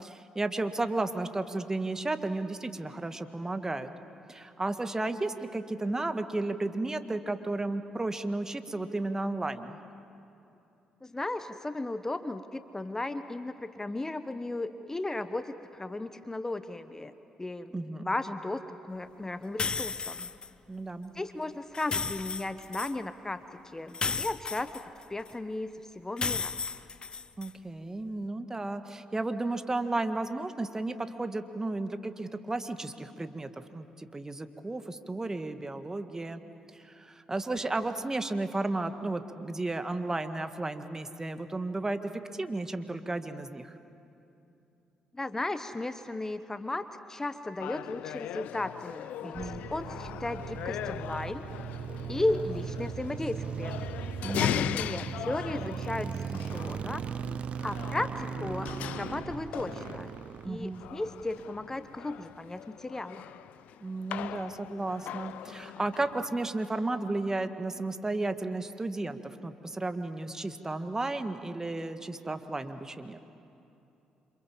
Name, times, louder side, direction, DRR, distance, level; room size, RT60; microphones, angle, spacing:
voice 1, 0.0-3.9 4.3-9.8 17.7-18.1 20.7-21.1 27.4-36.4 36.7-42.0 42.3-43.8 49.2-49.6 54.2-54.8 60.4-60.8 63.8-73.2, right 2 dB, 20° right, 8 dB, 1.8 m, -33 dB
voice 2, 11.0-17.1 17.4-17.7 18.0-20.3 21.1-24.8 25.1-26.6 45.1-51.4 52.1-53.8 54.3-57.0 57.6-58.7 59.0-60.1 60.4-63.3, left 2 dB, 20° left, 11 dB, 1.1 m, -35 dB
sound 1, 19.6-20.5 21.7-22.9 23.9-25.3 26.2-27.5, left 4 dB, 35° left, 0.8 m, -34 dB
sound 2, 47.6-66.5, left 12 dB, 65° left, 0.5 m, -39 dB
sound 3, 49.3-61.6, right 7 dB, 50° right, 0.7 m, -38 dB
28.5 x 26.5 x 7.5 m, 2.8 s
hypercardioid pair, 45°, 3 cm